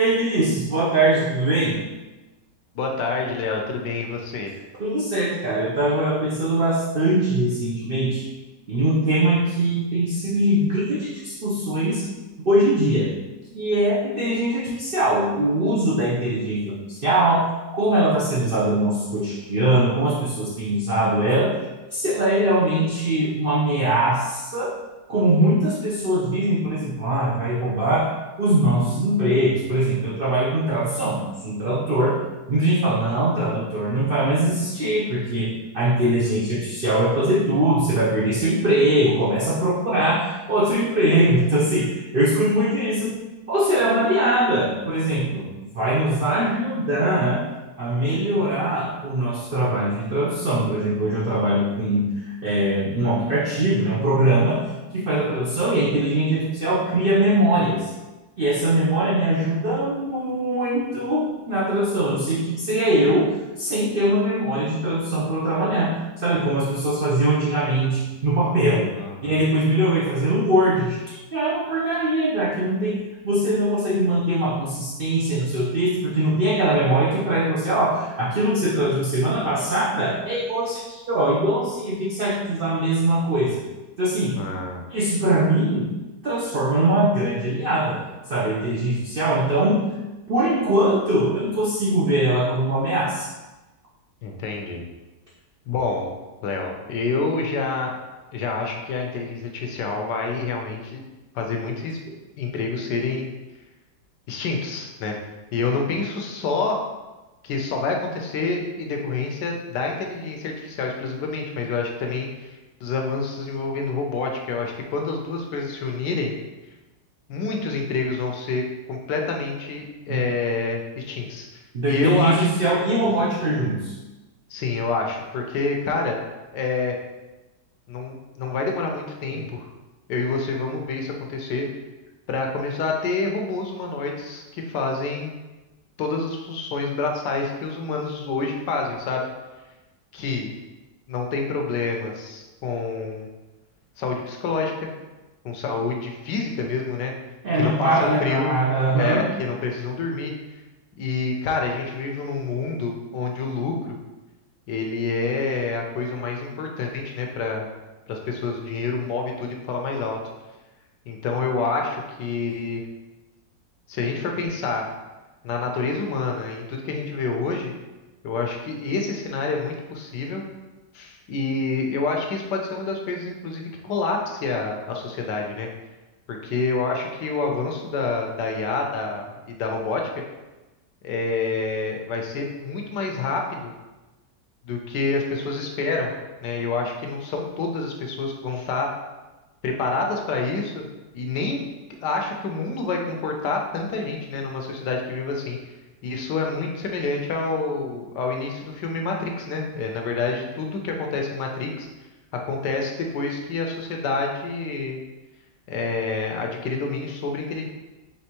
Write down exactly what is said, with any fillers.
Vinícius, boa tarde, tudo bem? Boa tarde, Léo. Tudo bem, e você? Tudo certo, cara. Eu estava pensando bastante recentemente em um tema que tem sido de grandes discussões hoje em dia, que é a inteligência artificial, o uso da inteligência artificial, como ela está sendo usada no nosso cotidiano, como as pessoas têm usado ela, e se ela é realmente uma ameaça, como muitas pessoas dizem, por exemplo, ah, vai roubar os nossos empregos. Por exemplo, eu trabalho com tradução, eu sou um tradutor. Muita gente fala, não, tradutor não vai mais existir, porque a inteligência artificial vai fazer tudo, você vai perder seu emprego, começa a procurar outro emprego. Então, assim, eu escuto muito isso. Ou será uma aliada, por exemplo, vai nos ajudar a melhorar o nosso trabalho de tradução. Por exemplo, hoje eu trabalho com é, um aplicativo, né, um programa que faz a tradução e a inteligência artificial cria memórias. E essa memória me ajuda muito na tradução. Eu sei que seria eu sem ter uma memória de tradução para eu trabalhar. Sabe como as pessoas faziam antigamente no papel? E aí depois melhorou e fazer no Word. É uma porcaria, já que não tem, você não consegue manter uma consistência no seu texto, porque não tem aquela memória que traz você, ó, aquilo que você traduziu semana passada é igual aqui, ó, igualzinho, tem que ser usar a mesma coisa. Então assim, isso para mim transforma numa grande aliada, sabe, a inteligência artificial. Então, por enquanto, eu não consigo ver ela como uma ameaça. Entendi. Bom, Léo, eu já, já acho que a inteligência artificial vai realmente fazer muitos es- empregos serem extintos, né? E eu não penso só que só vai acontecer em decorrência da inteligência artificial exclusivamente, mas eu acho que também os avanços envolvendo robótica. Eu acho que quando as duas coisas se unirem, muitos empregos vão ser completamente é, extintos. Da E eu inteligência acho, artificial e robótica juntos. sim, eu acho, porque, cara, é, não, não vai demorar muito tempo, eu e você vamos ver isso acontecer, para começar a ter robôs humanoides que fazem todas as funções braçais que os humanos hoje fazem, sabe? Que não tem problemas com saúde psicológica, com saúde física mesmo, né? É, Que não não para, passam né? frio, Para, é, aham. que não precisam dormir. E, cara, a gente vive num mundo onde o lucro, ele é a coisa mais importante, né, para as pessoas. O dinheiro move tudo e fala mais alto. Então eu acho que se a gente for pensar na natureza humana, em tudo que a gente vê hoje, eu acho que esse cenário é muito possível e eu acho que isso pode ser uma das coisas, inclusive, que colapse a, a sociedade, né? Porque eu acho que o avanço da, da I A da- e da robótica é, vai ser muito mais rápido do que as pessoas esperam, né? Eu acho que não são todas as pessoas que vão estar preparadas para isso e nem acho que o mundo vai comportar tanta gente, né, numa sociedade que vive assim. Isso é muito semelhante ao, ao início do filme Matrix, né? É, na verdade, tudo que acontece em Matrix acontece depois que a sociedade é, adquire domínio sobre,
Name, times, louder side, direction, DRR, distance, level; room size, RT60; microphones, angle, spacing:
voice 1, 0.0-1.8 4.8-8.2 8.7-12.1 12.4-13.1 13.5-17.5 17.7-21.6 21.9-24.7 25.1-32.2 32.5-43.2 43.5-47.4 47.8-54.6 54.9-57.9 58.4-63.3 63.6-68.9 69.2-83.6 84.0-84.4 84.9-85.9 86.2-88.0 88.3-89.8 90.3-93.3 120.1-120.2 121.7-123.9 129.3-129.4 147.4-149.2, right 1 dB, 85° right, -7 dB, 0.4 m, -21 dB
voice 2, 2.7-4.5 69.0-69.4 84.4-84.8 94.2-94.8 95.7-96.1 96.4-98.0 98.3-101.0 101.3-102.0 102.4-103.3 104.3-105.1 105.5-106.8 107.4-116.4 117.3-121.5 121.9-122.5 124.5-126.2 126.5-126.9 127.9-129.7 130.1-131.7 132.3-135.3 136.0-139.3 140.1-140.5 141.1-143.3 144.0-144.9 145.4-147.1 147.6-148.6 148.9-150.3 151.0-154.0 154.7-157.7 158.1-160.2 161.1-162.8 163.9-164.9 165.4-167.7 168.2-170.4 170.9-175.7 176.3-180.1 181.0-183.7 184.6-186.1 186.4-188.9 189.6-190.9 191.1-191.6 192.0-195.6 196.0-201.9 202.5-205.0 205.7-207.7, left 4 dB, 80° left, 2 dB, 1.2 m, -27 dB
4.3 x 3.3 x 2.9 m, 1.1 s
omnidirectional pair, 1.9 m